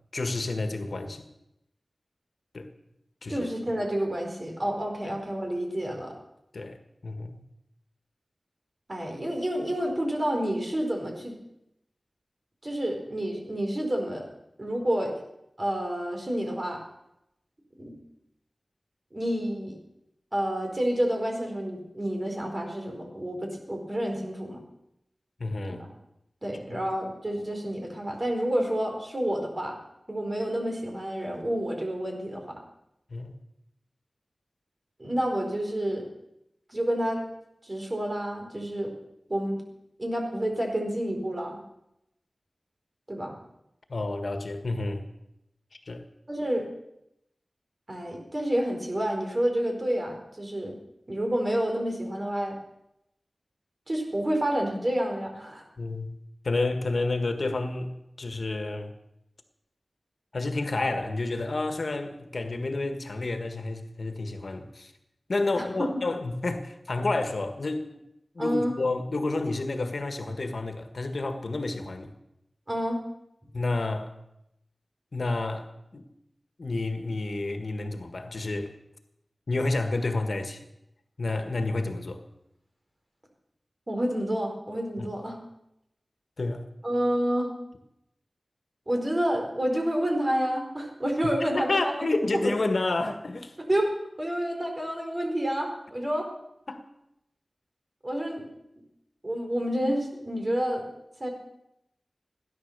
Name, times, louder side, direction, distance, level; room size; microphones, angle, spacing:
voice 1, 0.1-1.3 2.5-2.7 3.2-3.5 6.5-6.8 7.0-7.4 25.4-25.8 26.7-26.8 33.1-33.4 43.9-45.1 45.9-46.0 55.8-56.2 56.4-57.9 58.2-58.9 60.3-64.9 65.3-68.0 68.4-72.1 73.5-74.1 75.1-75.7 75.9-76.0 76.6-78.7 79.5-80.7 81.2-82.2 85.0-85.1 86.4-86.7 91.4-93.5 96.7-96.8, left 2 dB, 70° left, 1.6 m, -30 dB
voice 2, 3.3-6.1 8.9-11.3 12.6-14.3 14.6-15.1 15.6-16.8 17.8-18.0 19.1-19.8 20.3-24.6 25.7-25.9 26.4-29.7 30.1-32.6 35.0-36.1 36.7-37.2 37.6-38.9 39.3-39.6 40.0-41.6 43.1-43.3 46.3-46.6 47.9-50.7 51.1-52.5 53.9-55.6 65.6-65.7 68.4-68.7 72.7-73.0 83.9-85.4 86.8-87.5 88.9-92.1 92.4-92.5 93.7-93.9 94.2-96.3 98.0-98.5 99.2-100.8 101.2-101.3, equal, 35° right, 4.6 m, -29 dB
17.0 x 10.5 x 6.7 m
wide cardioid pair, 55°, 0 cm